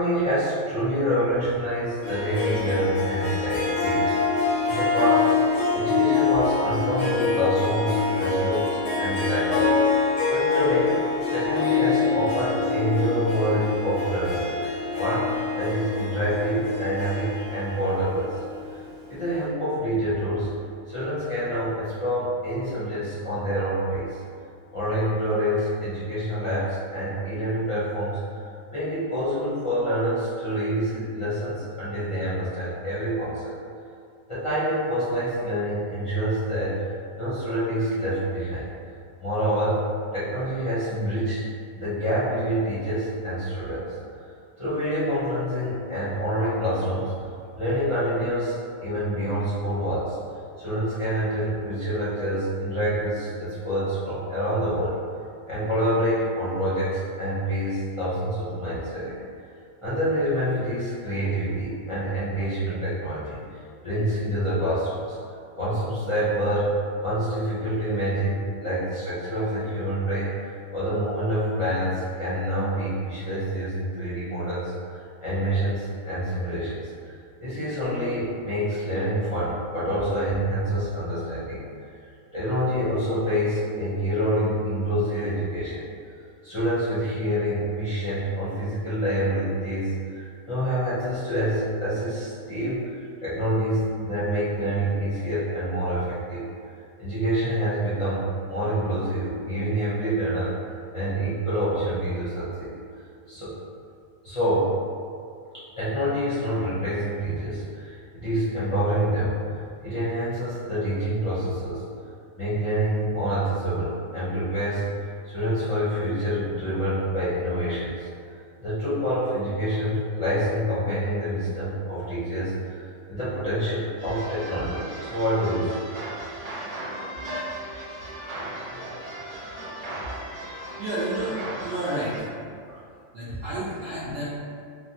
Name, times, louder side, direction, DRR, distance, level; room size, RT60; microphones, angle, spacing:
voice 1, 0.0-4.2 4.7-5.4 5.7-9.8 10.3-11.0 11.3-14.7 15.0-18.4 18.7-18.8 19.1-20.5 20.9-24.2 24.7-33.6 34.3-36.9 37.2-38.7 39.2-39.8 40.1-41.5 41.8-44.3 44.6-47.1 47.5-48.6 48.8-50.2 50.6-54.9 55.5-59.2 59.8-65.2 65.6-77.1 77.4-81.6 82.3-85.8 86.4-93.0 93.2-96.4 97.0-98.2 98.5-100.5 100.9-102.7 103.3-103.6 104.2-104.7 105.5-109.4 109.8-111.8 112.4-118.1 118.6-125.8 129.3-129.6 132.7-132.8 133.3-133.4, equal, 40° left, -12 dB, 0.4 m, -27 dB
Harp, 2.0-18.8, left 4 dB, 85° left, 1.0 m, -25 dB
sound 1, 124.0-132.2, right 1 dB, 85° right, 0.3 m, -36 dB
voice 2, 130.8-132.5 133.1-134.3, right 1 dB, 65° right, -11 dB, 0.9 m, -30 dB
3.3 x 2.1 x 2.6 m, 2.3 s
omnidirectional pair, 1.5 m